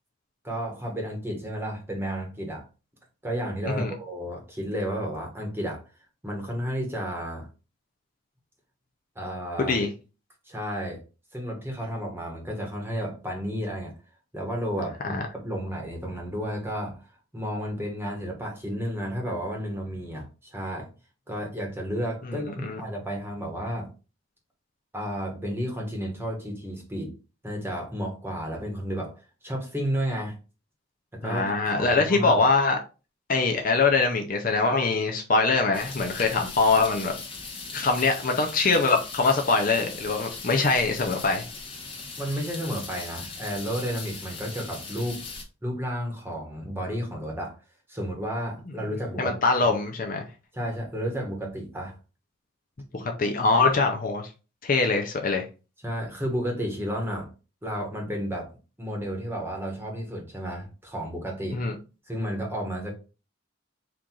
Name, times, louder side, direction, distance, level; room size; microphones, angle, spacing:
voice 1, 0.4-2.6 3.2-5.8 6.2-7.5 9.1-9.8 10.5-11.0 11.3-13.9 14.3-17.0 17.3-20.9 21.3-23.9 24.9-27.1 27.4-29.2 29.4-30.4 31.1-32.4 42.2-45.2 45.6-47.6 47.9-49.4 49.6-49.7 50.5-52.0 55.8-57.3 57.6-58.5 58.8-61.6 62.1-62.9, equal, 10° right, 1.1 m, -32 dB
voice 2, 9.6-9.9 22.3-22.8 31.2-32.8 33.3-37.1 37.7-41.4 49.2-50.2 52.9-54.3 54.6-55.4 61.5-61.7, left 3 dB, 45° left, 0.6 m, -23 dB
sound 1, 35.7-45.4, left 4 dB, 25° left, 1.1 m, -39 dB
4.5 x 2.5 x 3.7 m
head